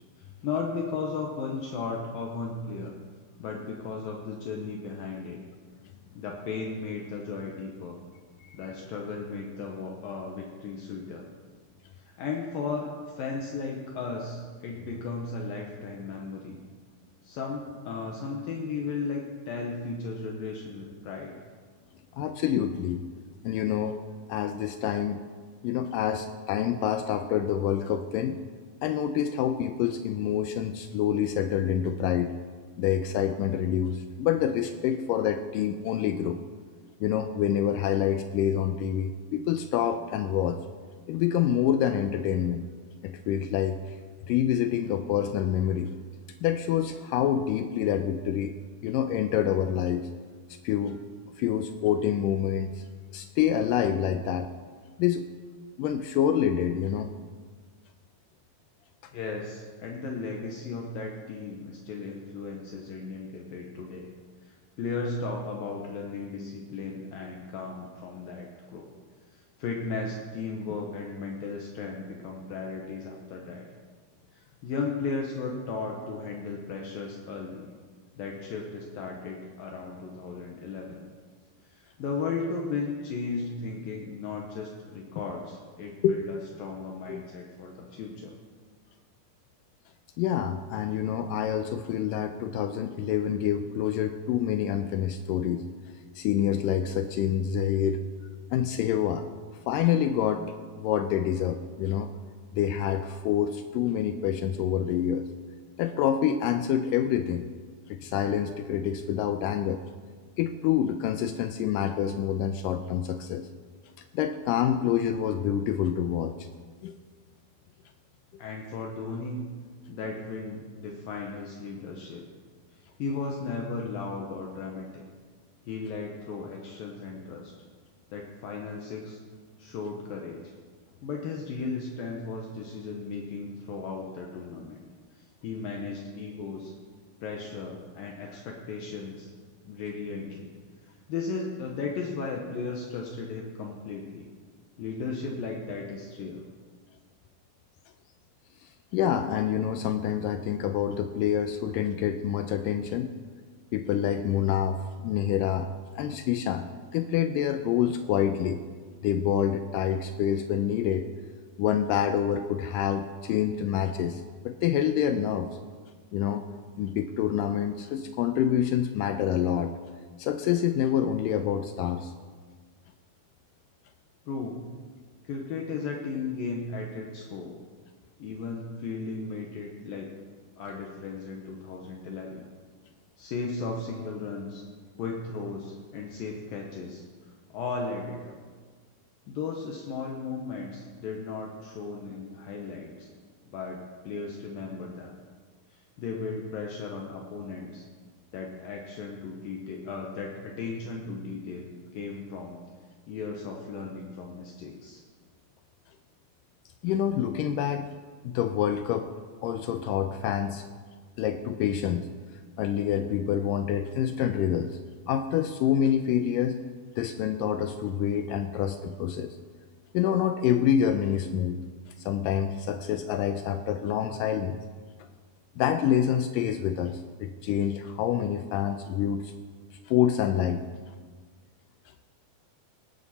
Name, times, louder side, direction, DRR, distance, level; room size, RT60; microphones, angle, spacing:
voice 1, 0.2-2.9 3.4-5.4 6.1-8.0 8.5-11.3 11.9-16.6 17.2-21.4 59.1-64.1 64.5-68.9 69.3-73.7 74.3-77.7 78.2-81.0 81.6-88.4 118.4-119.4 119.9-122.2 122.7-125.0 125.7-127.5 128.1-129.2 129.6-130.4 131.0-134.9 135.1-136.7 137.2-139.3 139.6-140.5 141.1-144.3 144.8-146.4 174.3-174.6 175.2-177.6 178.2-180.1 180.6-182.4 183.2-184.6 185.0-188.4 189.3-193.1 193.4-193.8 194.0-195.2 195.7-197.9 198.3-202.6 203.1-205.0, left 4 dB, 70° left, 0 dB, 2.7 m, -35 dB
voice 2, 22.2-23.0 23.4-24.0 24.3-25.2 25.6-28.4 28.8-32.3 32.8-36.4 37.0-40.6 41.1-42.6 43.0-43.8 44.3-45.9 46.4-48.5 48.8-50.1 50.6-51.1 51.4-52.8 53.1-54.5 55.0-55.3 55.8-57.1 86.0-86.2 87.1-87.2 90.2-95.6 96.2-98.0 98.5-99.3 99.7-102.1 102.5-105.3 105.8-107.5 107.9-109.8 110.4-113.5 114.1-116.3 116.8-116.9 148.9-153.1 153.7-155.7 156.0-158.6 159.0-161.1 161.6-165.5 166.1-166.5 166.8-169.7 170.2-172.1 206.8-207.9 208.2-209.1 209.4-210.6 211.2-212.1 212.6-214.8 215.1-216.6 217.0-219.4 219.9-221.6 222.0-224.6 225.6-229.3 229.9-230.6, left 10 dB, 90° left, 8 dB, 1.9 m, -27 dB
18.5 x 11.5 x 4.3 m, 1.5 s
omnidirectional pair, 4.5 m